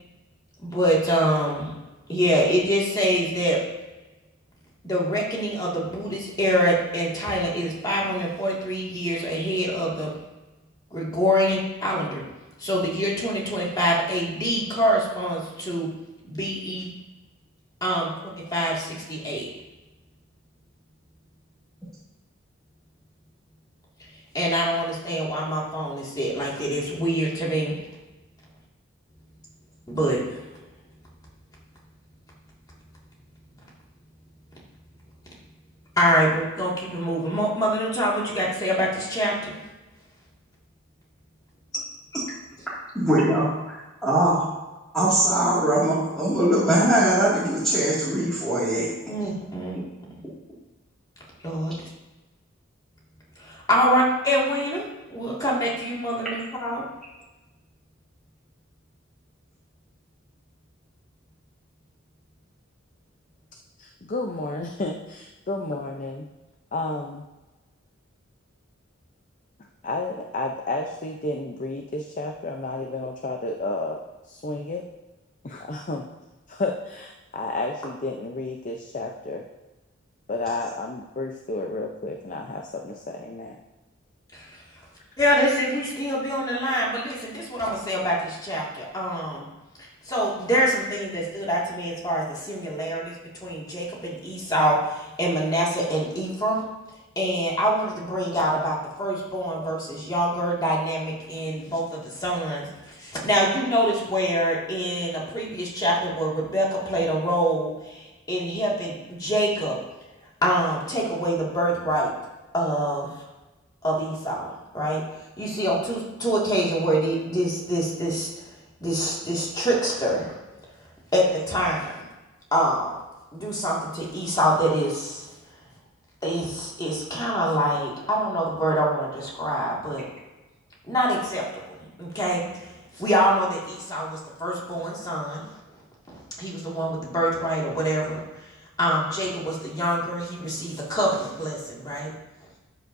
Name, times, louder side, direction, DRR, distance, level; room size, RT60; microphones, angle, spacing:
voice 1, 0.6-1.7 2.1-3.6 4.8-10.1 10.9-12.3 12.6-15.9 16.3-16.9 17.8-18.1 18.5-19.5 24.3-27.8 29.9-30.4 36.0-39.6 49.1-49.8 50.2-50.3 51.4-51.7 53.4-56.9 84.3-84.6 85.2-89.5 89.8-93.2 93.4-96.7 97.2-102.7 103.0-109.8 110.4-112.1 112.5-113.1 113.8-115.0 115.4-118.3 118.8-120.3 121.1-121.9 122.5-122.9 123.3-125.3 126.2-130.1 130.9-135.4 136.1-138.2 138.8-142.1, equal, 20° left, -4 dB, 2.0 m, -25 dB
voice 2, 42.9-44.4 44.9-48.9 53.8-53.9, right 1 dB, ahead, -10 dB, 2.1 m, -22 dB
voice 3, 63.8-66.3 66.7-67.2 69.8-74.8 75.4-76.1 76.5-79.5 80.3-83.6, left 2 dB, 40° left, 3 dB, 0.6 m, -31 dB
12.5 x 7.8 x 2.6 m, 1.1 s
head